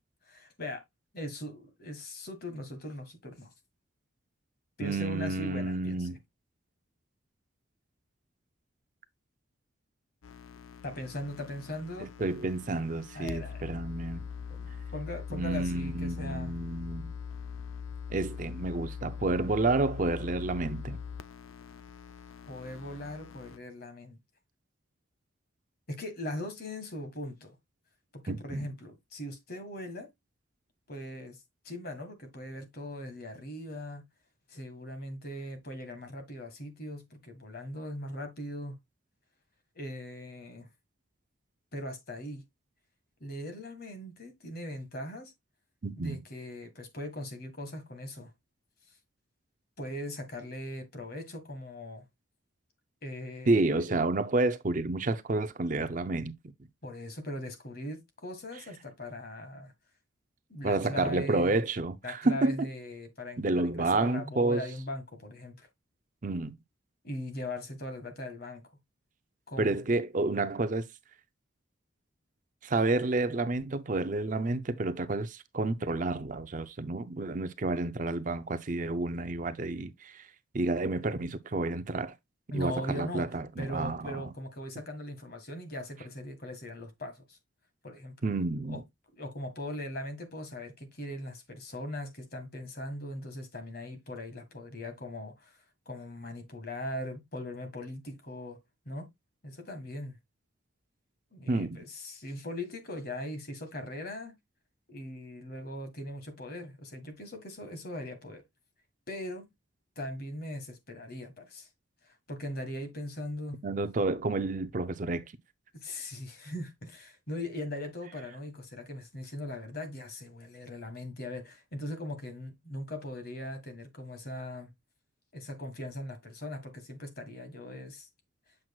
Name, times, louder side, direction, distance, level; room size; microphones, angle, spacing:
voice 1, 0.3-0.8 1.1-3.5 4.8-6.1 10.8-12.1 13.1-13.6 14.5-16.5 22.5-24.2 25.9-27.6 28.1-30.1 30.9-34.0 34.5-38.8 39.7-40.7 41.7-42.4 43.2-45.3 46.0-48.3 49.8-52.0 53.0-53.7 56.8-59.7 60.5-61.6 62.0-65.7 67.0-68.6 69.5-69.8 82.5-83.3 83.6-87.4 87.8-88.3 88.7-88.8 89.1-98.6 98.8-99.1 99.4-100.2 101.3-104.4 104.9-108.4 109.1-109.5 109.9-111.7 112.0-113.6 115.7-124.7 125.3-128.1, left 1 dB, 50° left, 1.8 m, -40 dB
voice 2, 4.8-6.2 12.2-14.3 15.3-17.1 18.1-21.0 28.3-28.7 45.8-46.2 53.5-56.3 60.6-62.7 63.4-64.6 66.2-66.5 69.6-70.9 72.6-80.3 80.5-82.1 82.5-84.2 88.2-88.8 101.5-101.8 113.6-115.3, right 2 dB, 40° right, 0.5 m, -30 dB
sound 1, 10.2-23.6, left 6 dB, 80° left, 0.5 m, -42 dB
7.5 x 6.0 x 2.3 m
head